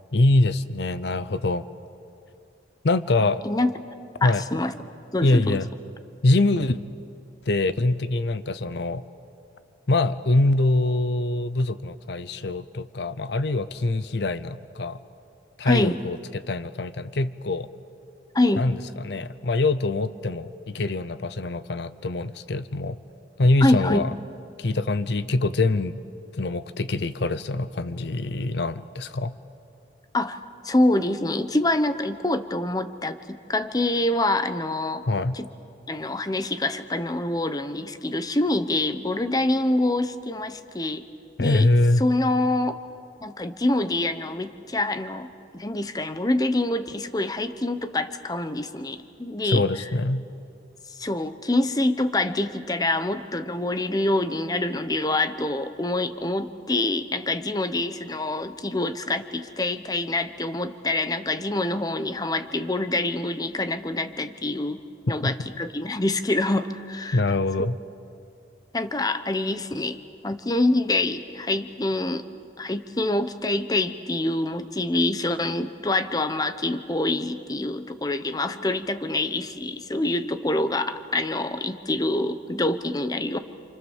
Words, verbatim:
いいですね。なるほど。なんか、なんか、あ、はい。すみません。どういやいや、ぞどうぞ。ジムって個人的になんかその、まあ、運動不足の解消とか、まあ、あるいは筋肥大なのか、はい。体力をつけたいのかみたいな、結構、はい。なんですかね。まあ、用途を持っても行けるような場所なのかなと思うんですけれども、まあゆいはい。はい。さんは聞いた感じ、結構全部の目的で行かれてたような感じなんですか？あ、そうですね。一番なんか行こうと思ったきっかけは、あの、はい。ちょっと、あの、話が遡るんですけど、趣味でボルダリングをしてまして、えで、そえ、の、なんかジムで、あの、めっちゃ、あの、何ですかね、ボルダリングってすごい背筋とか使うんですね。そうで、ですね。そう、懸垂とかできたらもっと登れるようになるのではと思い、思って、なんかジムでその器具を使って鍛えたいなって思ったら、なんかジムの方にはまってボルダリングに行かなくなったっていうのがきっかけなんですけど、なるほそう。ど。なんかあれですね、まあ、筋肥大、背筋、背筋を鍛えたいっていうモチベーションと、あとはまあ健康維持っていうところで、まあ太りたくないですし、そういうところが、あの、生きる動機になります。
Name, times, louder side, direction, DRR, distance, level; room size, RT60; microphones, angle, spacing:
voice 1, 0.1-1.7 2.8-3.4 4.2-4.4 5.2-5.7 6.2-6.8 7.5-9.0 9.9-15.0 15.6-17.7 18.6-23.0 23.4-24.1 24.6-26.0 26.4-29.3 35.1-35.4 41.4-42.0 49.4-50.2 65.2-65.3 67.1-67.8, left 2 dB, 65° left, 14 dB, 0.7 m, -24 dB
voice 2, 4.2-4.7 5.1-5.6 15.7-16.0 18.3-18.6 23.6-24.1 30.1-35.1 35.3-35.5 35.9-41.0 41.4-41.7 42.0-42.8 43.2-49.6 50.9-64.8 65.1-67.2 68.7-70.0 70.2-72.3 72.6-83.4, left 2 dB, 20° left, 10 dB, 0.9 m, -26 dB
28.5 x 27.0 x 7.3 m, 2.6 s
head